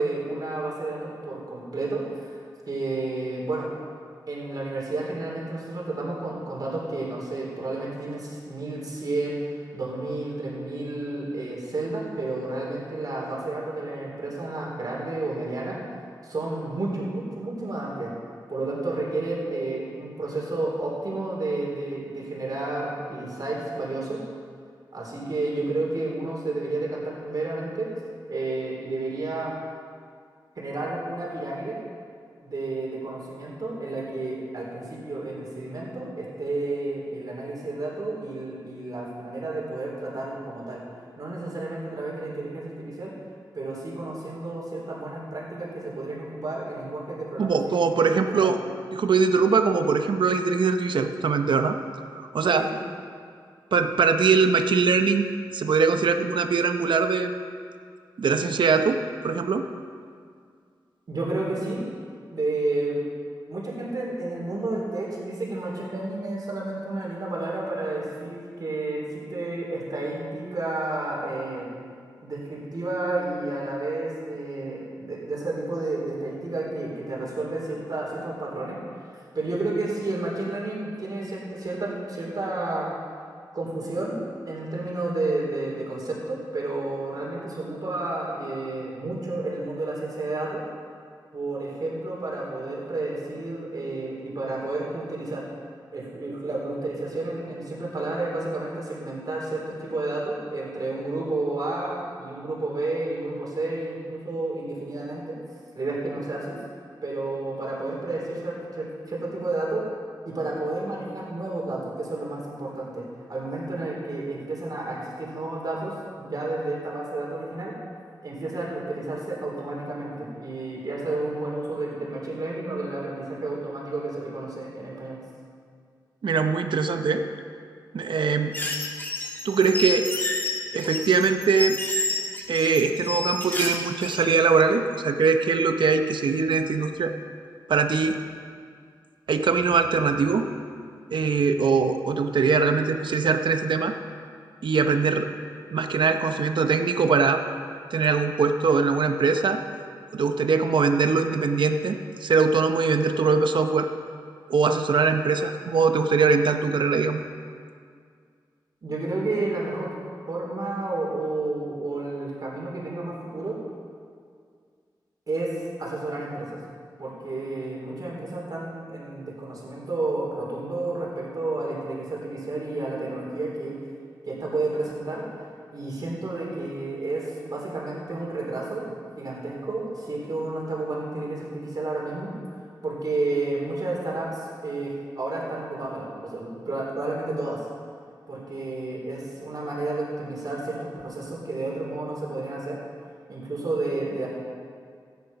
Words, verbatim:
de una base de datos por completo. Eh, bueno, en la universidad generalmente nosotros tratamos con, con datos que, no sé, probablemente tienen mil cien, dos mil, tres mil eh, celdas, pero realmente las bases de datos de las empresas grandes o medianas son mucho, mucho, mucho más amplias. Por lo tanto, requieren eh, un proceso óptimo de, de, de generar insights valiosos. Así que yo creo que uno se debería decantar primeramente eh, y debería generar una pirámide de, de conocimiento en la que al principio el sedimento esté el análisis de datos y, y la manera de poder tratarlo como tal. No necesariamente a través de la inteligencia artificial, pero sí conociendo ciertas buenas prácticas que se podrían ocupar en lenguajes de programación. Como, como por ejemplo, disculpe que te interrumpa, como por ejemplo la inteligencia artificial, justamente, ¿verdad? O sea, pa, para ti el machine learning se podría considerar como una piedra angular de, de la ciencia de datos, por ejemplo. Yo creo que sí. De, mucha gente en el mundo del tech dice que el machine learning es solamente una linda palabra para decir que existe estadística eh, descriptiva y a la vez eh, de, de ese tipo de, de estadística que, que te resuelve cierta, ciertos patrones. Pero yo creo que sí, el machine learning tiene cierta, cierta confusión en términos de, de, de conceptos, pero realmente se ocupa eh, mucho en el mundo de la ciencia de datos. Por ejemplo, para poder predecir eh, y para poder clusterizar. El, la clusterización, en, en simples palabras, es básicamente segmentar ciertos tipos de datos entre un grupo A y un grupo B y un grupo C, incluso indefinidamente. La idea es que no se hace, pero para poder predecir cierto, cierto tipo de datos y para poder manejar nuevos datos, que eso es lo más importante. Al momento en el que empiezan a existir nuevos datos, ya desde esta base de datos original, empieza a clusterizarse automáticamente y ya se un buen uso del, del machine learning o del aprendizaje automático que se le conoce en español. Mira, muy interesante. Eh, ¿Tú crees que efectivamente eh, este nuevo campo tiene muchas salidas laborales? O sea, ¿crees que es lo que hay que seguir en esta industria? Para ti, ¿hay caminos alternativos? Eh, o, ¿O te gustaría realmente especializarte en este tema y aprender más que nada el conocimiento técnico para tener algún puesto en alguna empresa? ¿O te gustaría como venderlo independiente, ser autónomo y vender tu propio software o asesorar a empresas? ¿Cómo te gustaría orientar tu carrera, digamos? Yo creo que la mejor forma o, o, o el camino que tenga más futuro es asesorar a empresas, porque muchas empresas están en desconocimiento rotundo respecto a la inteligencia artificial y a la tecnología que, que esta puede presentar. Y siento de que es básicamente un retraso gigantesco si es que uno no está ocupando inteligencia artificial ahora mismo, porque muchas startups eh, ahora están ocupando, o sea, probablemente todas, porque es una manera de optimizar ciertos procesos que de otro modo no se podrían hacer, incluso de, de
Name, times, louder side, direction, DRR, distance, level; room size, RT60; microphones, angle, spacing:
voice 1, 0.0-3.7 4.3-15.8 16.2-18.1 18.5-24.2 24.9-27.9 28.3-29.5 30.6-31.8 32.4-40.8 41.2-43.1 43.6-48.5 52.5-52.7 61.1-61.8 62.3-63.0 63.5-71.8 72.2-78.8 79.3-82.9 83.5-90.6 91.3-95.5 95.9-105.4 105.8-106.6 107.0-109.9 110.2-117.7 118.2-125.2 158.8-159.9 160.3-163.5 165.3-166.6 167.0-173.8 174.3-175.2 175.7-182.3 182.8-187.7 188.3-192.8 193.3-194.3, right 2 dB, 50° right, -4 dB, 3.6 m, -31 dB
voice 2, 47.4-48.6 48.9-51.7 52.1-52.6 53.7-55.3 55.5-57.4 58.2-59.0 59.2-59.7 126.2-127.2 127.9-128.5 129.4-130.1 130.7-131.8 132.5-137.1 137.7-138.2 139.3-140.5 141.1-143.9 144.6-145.3 145.7-147.4 147.9-149.6 150.1-153.9 154.5-157.2, right 5 dB, 75° right, 7 dB, 0.8 m, -22 dB
sound 1, 128.5-134.3, left 2 dB, 25° left, 1.5 m, -29 dB
14.0 x 9.6 x 5.4 m, 2.1 s
wide cardioid pair, 115°, 8 cm